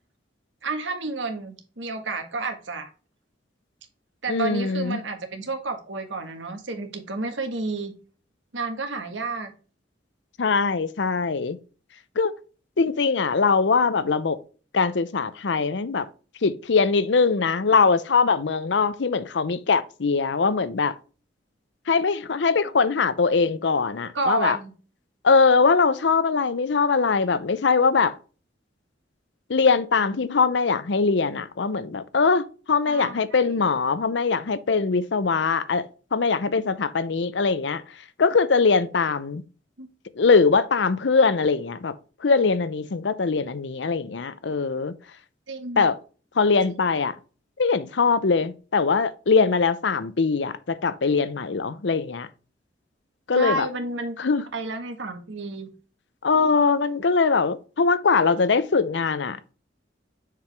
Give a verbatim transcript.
อ่ะถ้ามีเงินมีโอกาสก็อาจจะ แต่อืตอนนี้คือมันมอาจจะเป็นช่วงกอบโกยก่อนนะเนาะเศรษฐกิจก็ไม่ค่อยดีงานก็หายากใช่ใช่ก็จริงๆอ่ะเราว่าแบบระบบการศึกษาไทยแม่งแบบผิดเพี้ยนนิดนึงนะเราชอบแบบเมืองนอกที่เหมือนเขามีแก็ปเสียว่าเหมือนแบบให้ไปให้ไปค้นหาตัวเองก่อนอะก่อนว่าแบบเออว่าเราชอบอะไรไม่ชอบอะไรแบบไม่ใช่ว่าแบบเรียนตามที่พ่อแม่อยากให้เรียนอะว่าเหมือนแบบเออพ่อแม่อยากให้เป็นหมอพ่อแม่อยากให้เป็นวิศวะอะพ่อแม่อยากให้เป็นสถาปนิกอะไรอย่างเงี้ย ก็คือจะเรียนตามหรือว่าตามเพื่อนอะไรเงี้ยแบบเพื่อนเรียนอันนี้ฉันก็จะเรียนอันนี้อะไรเงี้ยเออจริงแต่พอเรียนไปอ่ะไม่เห็นชอบเลยแต่ว่าเรียนมาแล้วสามปีอ่ะจะกลับไปเรียนใหม่เหรออะไรเงี้ยก็ใช่เลยแบบ มันมันไปแล้วในสามปีเออมันก็เลยแบบเพราะว่ากว่าเราจะได้ฝึกงานอ่ะ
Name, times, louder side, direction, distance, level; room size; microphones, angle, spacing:
voice 1, 0.6-2.9 4.2-7.9 8.5-9.5 24.0-24.7 32.9-33.5 39.8-39.9 45.5-45.9 53.3-54.2 54.5-55.7, right 3 dB, 80° right, 1.5 m, -31 dB
voice 2, 4.3-5.0 10.4-11.6 12.2-12.3 12.8-14.4 14.7-16.1 16.4-20.9 21.9-24.6 25.2-28.1 29.5-35.9 36.1-37.8 38.2-39.4 40.2-41.9 42.2-44.9 45.8-46.0 46.4-47.1 47.6-52.3 53.3-53.7 54.2-54.4 56.2-59.4, left 4 dB, 70° left, 0.6 m, -22 dB
6.7 x 5.0 x 3.3 m
head